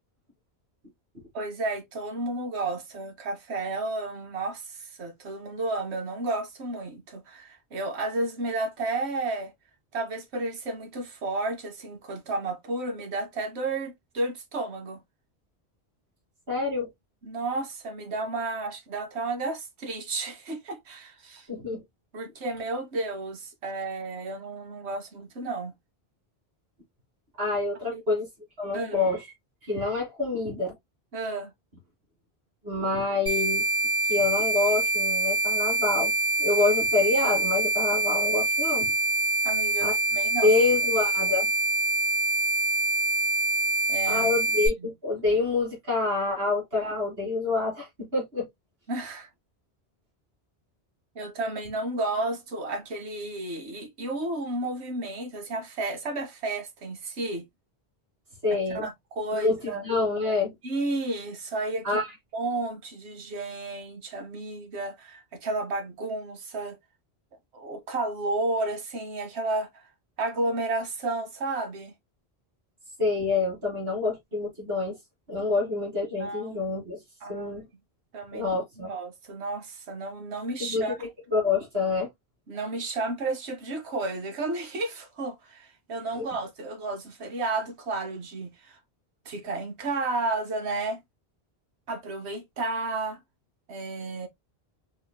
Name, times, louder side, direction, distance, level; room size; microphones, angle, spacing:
voice 1, 1.3-9.5 9.9-15.0 17.2-21.5 22.1-25.7 27.9-28.0 28.7-29.0 31.1-31.5 39.4-40.5 43.9-44.3 44.8-44.9 48.9-49.3 51.1-57.5 58.5-59.8 60.6-62.0 62.3-66.8 67.5-69.9 70.2-71.9 75.4-75.5 76.2-76.6 77.2-77.5 78.1-81.1 82.5-88.8 89.2-91.0 91.9-93.2 93.7-94.3, right 2 dB, 85° right, 1.3 m, -32 dB
voice 2, 16.5-16.9 21.5-21.8 27.4-28.3 28.6-29.2 29.6-30.7 32.6-33.6 34.1-36.1 36.4-38.9 39.8-39.9 40.4-41.5 44.1-48.5 58.4-58.9 59.3-60.5 61.8-62.1 73.0-75.0 75.3-77.0 77.3-77.7 78.3-78.9 80.6-82.1, left 3 dB, 65° right, 2.2 m, -27 dB
sound 1, 33.3-44.7, right 2 dB, 50° right, 2.6 m, -25 dB
4.5 x 3.0 x 2.2 m
omnidirectional pair, 1.1 m